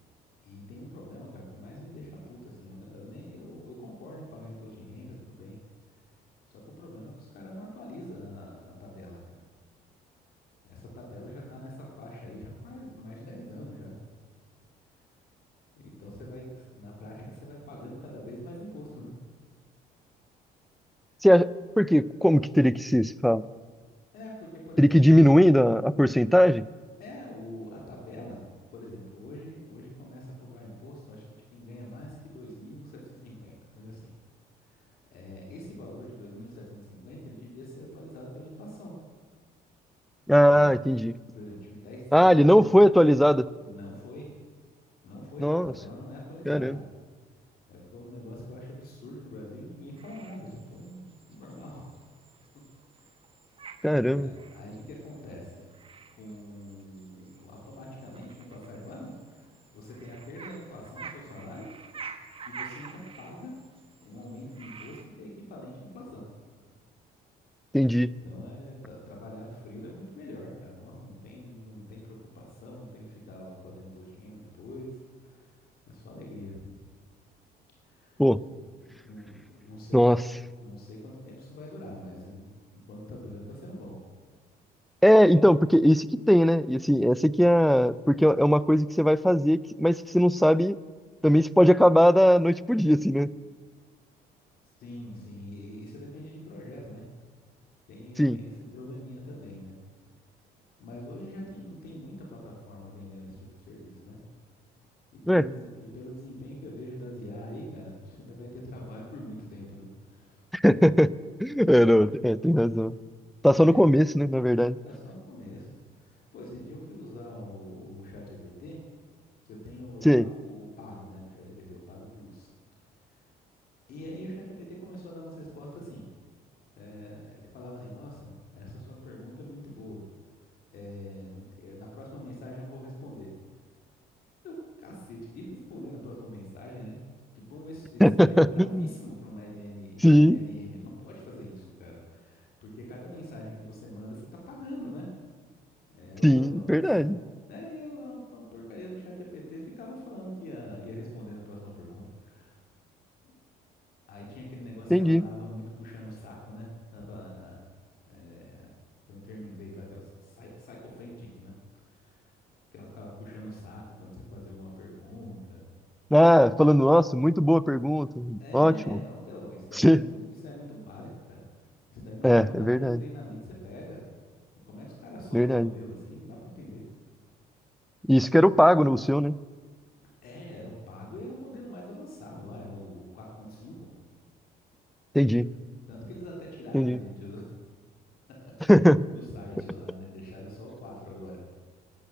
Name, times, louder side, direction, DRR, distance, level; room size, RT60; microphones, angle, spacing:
voice 1, 0.4-5.6 5.8-6.1 6.5-9.4 10.6-14.0 15.8-19.1 24.1-25.4 27.0-28.4 28.7-31.2 31.5-34.1 34.7-39.0 40.5-40.7 41.3-42.9 43.6-44.3 45.0-46.8 47.7-51.9 53.0-53.1 54.0-55.7 56.2-61.7 62.5-63.5 64.0-66.3 68.2-75.6 75.9-76.6 77.9-78.5 79.0-80.2 80.6-84.0 94.8-97.1 97.9-99.7 100.8-104.2 105.1-110.4 113.5-113.8 114.8-118.8 119.4-122.5 123.1-123.3 123.9-126.1 126.7-133.6 134.4-137.0 137.3-145.1 145.9-152.6 153.2-153.4 154.1-157.7 158.1-158.7 159.1-161.5 161.8-162.3 162.7-165.7 168.4-171.6 171.9-174.0 174.6-176.8 180.0-183.9 185.3-185.4 185.9-187.5 188.4-188.8 189.1-191.6, left 1 dB, 65° left, -2 dB, 3.1 m, -44 dB
voice 2, 21.2-23.4 24.8-26.7 40.3-41.2 42.1-43.5 45.4-45.7 46.5-46.8 53.8-54.3 67.7-68.1 78.2-78.4 79.9-80.2 85.0-90.8 91.2-93.3 98.2-98.4 105.3-105.4 110.5-111.1 111.4-113.0 113.4-114.8 120.0-120.3 138.0-138.9 140.0-140.4 146.2-147.2 154.9-155.3 166.1-169.0 169.8-170.0 172.2-173.0 175.3-175.7 178.1-179.3 185.1-185.5 186.7-187.0 188.7-189.1, equal, ahead, 18 dB, 0.3 m, -20 dB
sound 1, 50.0-65.1, right 5 dB, 30° right, 1.1 m, -48 dB
12.5 x 10.5 x 7.7 m, 1.5 s
cardioid pair, 110°, 17 cm